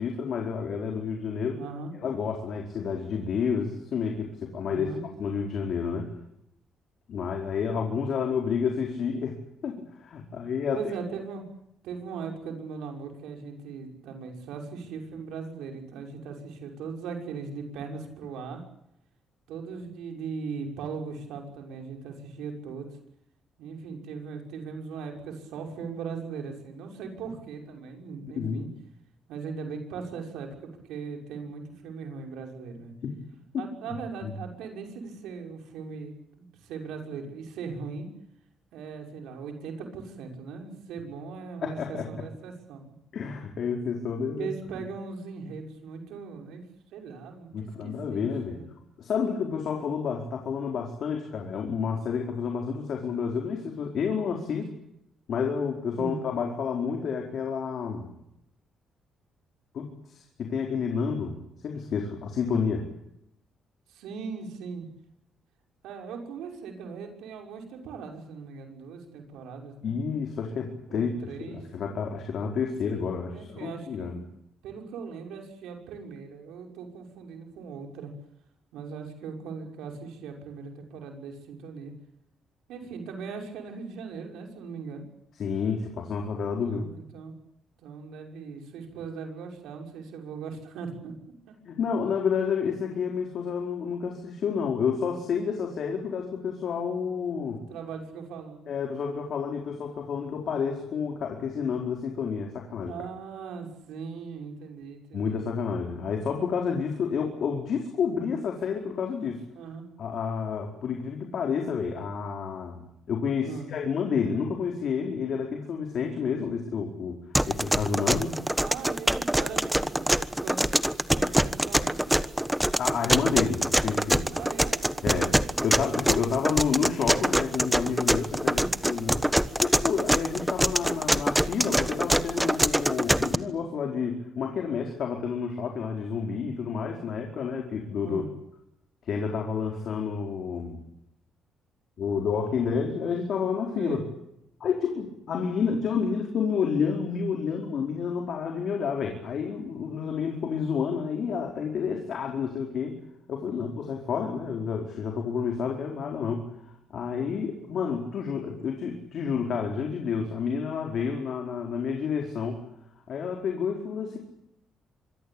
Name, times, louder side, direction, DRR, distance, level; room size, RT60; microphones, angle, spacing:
voice 1, 0.0-1.6 2.0-4.9 5.2-6.1 7.1-9.4 9.6-10.8 28.4-28.7 33.0-33.1 34.2-34.4 41.6-42.1 43.1-44.5 47.5-48.6 49.0-54.7 55.3-58.1 59.7-61.4 61.6-62.8 69.8-74.2 85.3-86.9 91.6-97.6 98.7-102.9 105.1-109.4 110.0-117.2 117.5-118.5 122.8-124.2 125.0-125.3 125.6-129.2 129.6-138.2 139.0-140.8 142.0-144.0 144.6-152.9 153.3-156.5 156.9-162.6 163.1-164.2, left 6 dB, 65° left, 1 dB, 4.6 m, -30 dB
voice 2, 1.6-1.9 4.7-5.0 10.7-11.4 11.8-18.6 19.5-23.0 23.6-28.7 29.3-32.9 33.6-38.1 38.7-42.9 44.4-46.6 46.9-48.2 48.5-48.7 55.9-56.2 63.9-64.9 65.8-69.9 70.9-71.6 73.3-74.2 74.6-78.1 78.7-81.9 82.7-85.0 86.6-87.3 87.8-91.1 97.7-98.7 102.8-105.8 109.6-109.9 113.4-113.7 118.6-122.2 124.3-125.5 128.4-128.7 138.0-138.3 143.7-144.0 153.5-153.7, right 5 dB, 90° right, 2 dB, 5.9 m, -39 dB
sound 1, 117.3-133.4, equal, 5° right, 1.3 m, -24 dB
26.0 x 22.0 x 8.8 m, 0.81 s
cardioid pair, 90°, 0 cm